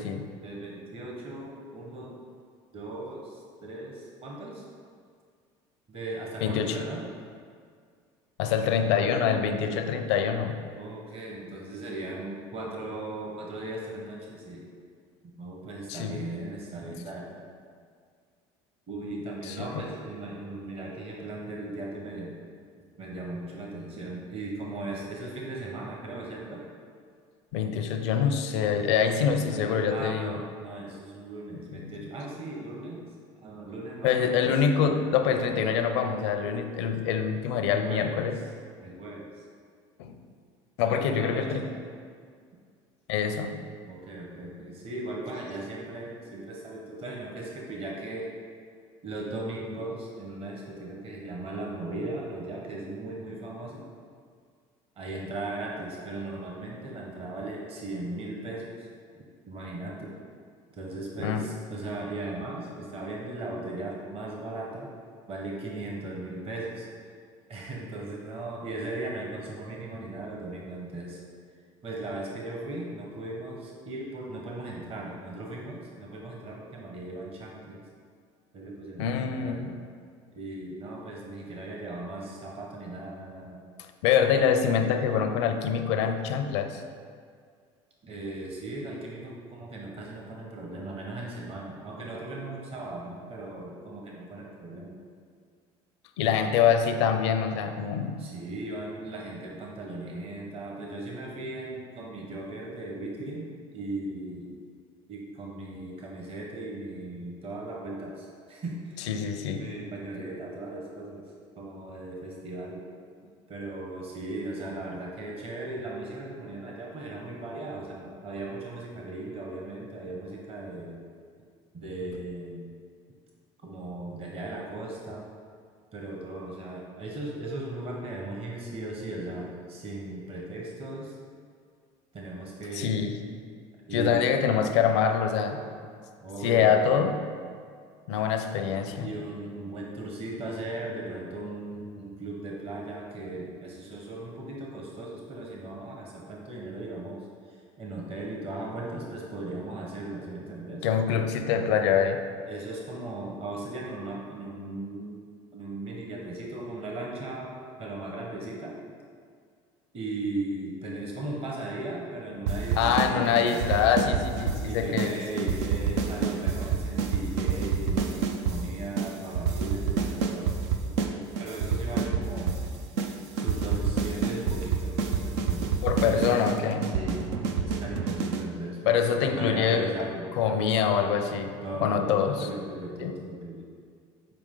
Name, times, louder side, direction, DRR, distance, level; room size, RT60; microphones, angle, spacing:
voice 1, 0.4-2.2 2.7-4.7 5.9-7.1 10.7-14.7 15.2-17.5 18.9-22.4 23.0-26.7 29.4-33.1 33.4-34.5 37.8-38.3 38.8-39.4 40.8-41.7 43.9-48.3 49.0-53.9 55.0-58.9 59.5-60.1 60.7-64.9 65.3-66.9 67.5-71.2 71.8-77.8 78.5-79.8 80.3-83.6 88.0-95.0 98.2-104.5 105.1-109.1 109.4-112.8 113.5-121.0 121.7-122.8 123.6-125.3 125.9-131.2 132.1-132.9 133.9-134.3 136.2-137.0 138.4-138.5 138.9-150.9 152.5-158.8 159.9-163.6 164.6-172.9 173.3-176.3 176.8-177.2 177.6-180.3 181.6-183.7, right 2 dB, 45° right, -2 dB, 1.3 m, -37 dB
voice 2, 6.4-6.8 8.4-10.6 15.9-16.2 19.4-19.9 27.5-30.4 31.7-31.9 34.0-38.4 40.0-40.2 40.8-41.7 43.1-43.6 61.2-61.5 79.0-79.7 84.0-86.8 96.2-98.2 109.1-109.6 132.7-133.2 133.9-135.6 136.4-137.1 138.1-139.1 150.8-152.2 162.8-165.2 175.8-176.9 178.9-179.9 180.3-182.5 183.0-183.1, left 7 dB, 90° left, 7 dB, 0.6 m, -25 dB
sound 1, 162.5-163.1 163.4-164.6 165.0-165.1 165.4-168.6 169.0-169.1 169.3-171.1 171.4-172.6 173.0-173.1 173.4-178.5, right 6 dB, 90° right, 0.6 m, -27 dB
7.6 x 4.8 x 3.8 m, 2.1 s
supercardioid pair, 95°, 14 cm